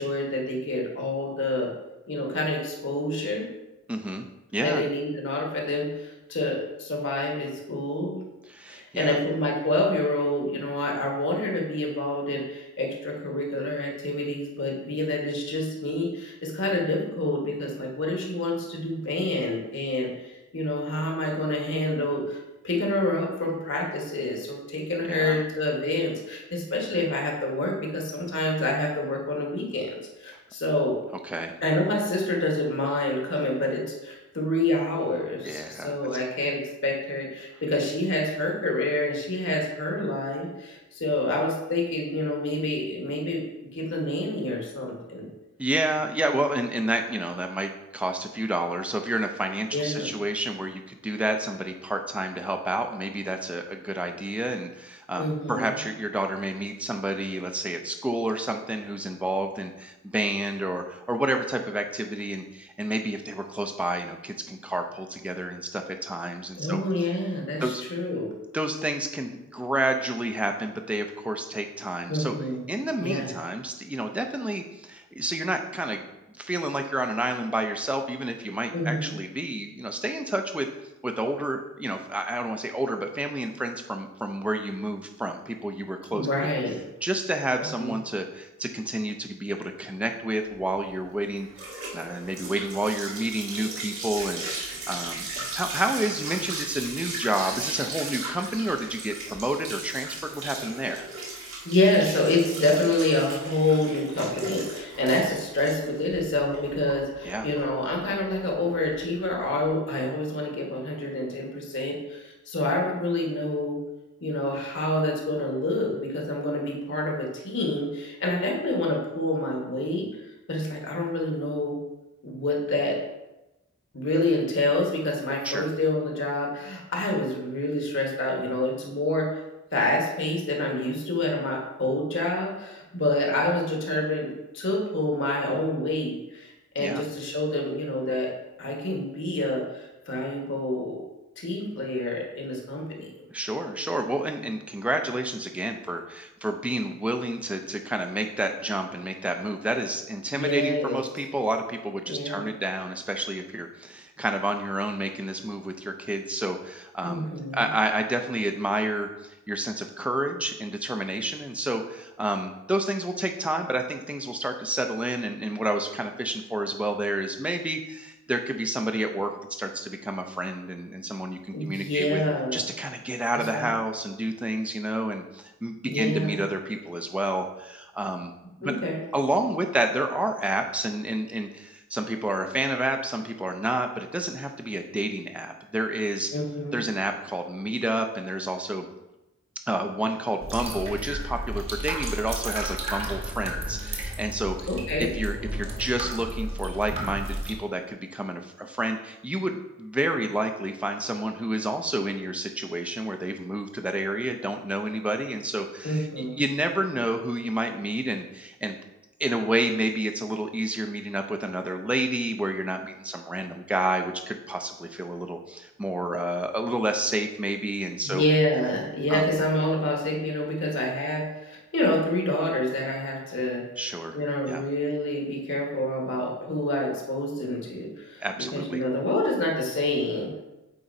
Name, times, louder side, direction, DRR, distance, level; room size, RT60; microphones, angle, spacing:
voice 1, 0.0-1.7 2.1-3.5 4.6-8.2 8.7-20.1 20.5-22.4 22.6-29.9 30.2-30.9 31.6-43.4 43.7-45.2 49.7-50.1 55.2-55.8 66.6-68.3 72.1-72.6 73.0-73.3 78.7-79.1 86.1-86.7 87.8-87.9 101.6-113.8 114.2-120.1 120.5-121.8 122.2-122.9 123.9-129.3 129.7-138.3 138.6-141.0 141.4-143.1 150.3-151.0 152.1-152.4 157.0-157.7 171.5-172.6 173.3-173.7 175.9-176.4 178.6-179.0 186.3-186.8 194.7-195.1 205.8-206.4 218.0-223.6 224.1-228.2 228.5-230.4, left 1 dB, 60° left, -1 dB, 1.4 m, -27 dB
voice 2, 3.9-4.3 4.5-4.8 8.5-9.1 25.1-25.4 31.2-31.5 35.4-36.0 45.6-67.1 67.6-67.8 68.5-72.3 72.7-76.1 76.3-80.7 81.0-86.5 87.0-95.3 95.5-101.1 107.2-107.5 125.4-125.7 136.8-137.0 143.3-157.3 157.5-172.2 172.5-178.3 178.6-178.8 179.1-186.3 186.7-188.9 189.7-194.7 195.0-208.8 209.2-218.2 219.1-219.3 223.8-224.2 224.5-224.6 228.2-228.8, right 1 dB, 5° right, 5 dB, 0.4 m, -29 dB
sound 1, 90.6-109.6, right 2 dB, 75° right, 1.8 m, -36 dB
sound 2, 190.4-197.5, right 1 dB, 30° right, 1.0 m, -32 dB
8.7 x 4.2 x 2.7 m, 0.97 s
head